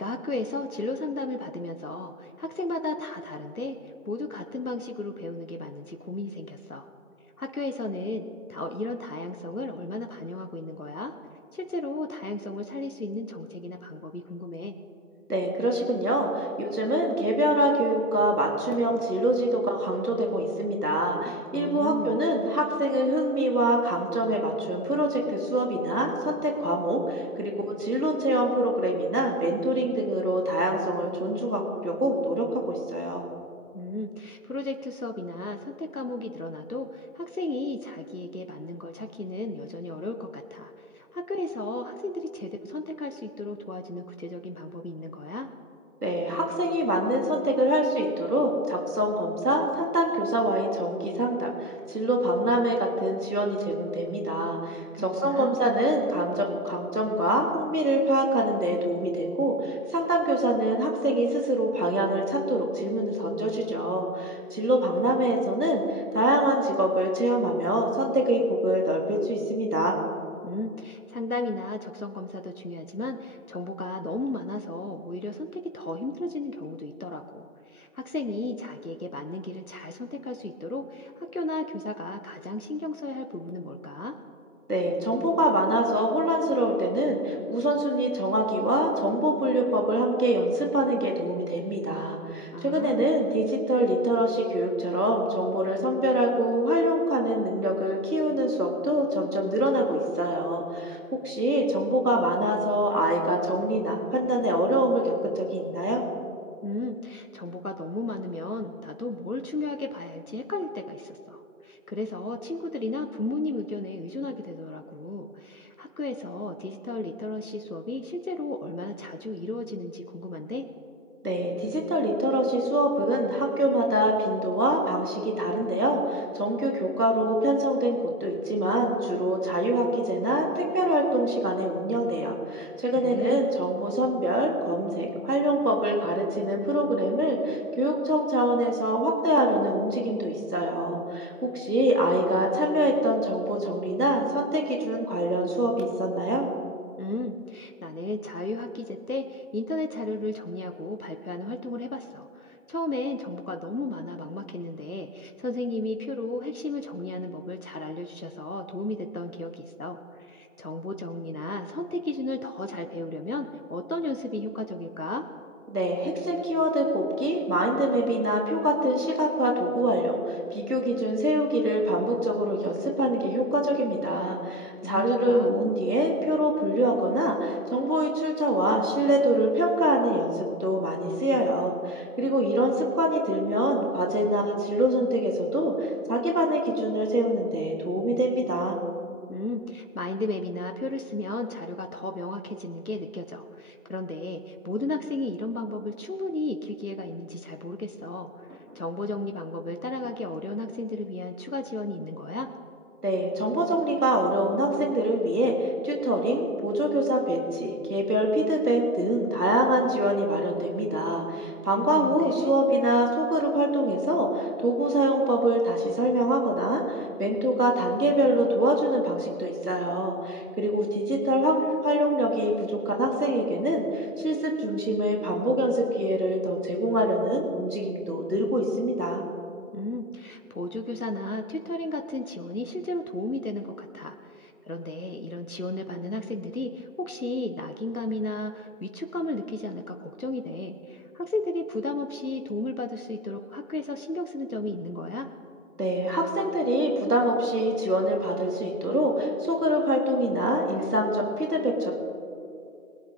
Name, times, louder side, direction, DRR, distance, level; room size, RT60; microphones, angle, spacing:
voice 1, 0.0-3.8 4.0-6.9 7.4-8.2 8.5-11.1 11.5-14.7 21.5-22.2 33.7-45.5 54.9-55.6 70.4-84.2 92.5-93.1 106.6-120.6 133.0-133.4 147.0-160.0 160.3-165.3 174.8-175.5 189.3-198.3 198.7-202.5 211.8-212.5 229.7-245.3, left 2 dB, 70° left, 5 dB, 1.4 m, -34 dB
voice 2, 15.3-33.2 46.0-69.9 84.7-101.0 101.2-106.0 121.2-146.5 165.7-188.8 203.0-229.2 245.8-251.9, right 1 dB, 85° right, 0 dB, 3.2 m, -25 dB
24.0 x 8.6 x 4.1 m, 2.5 s
figure-of-eight pair, 175°, 45 cm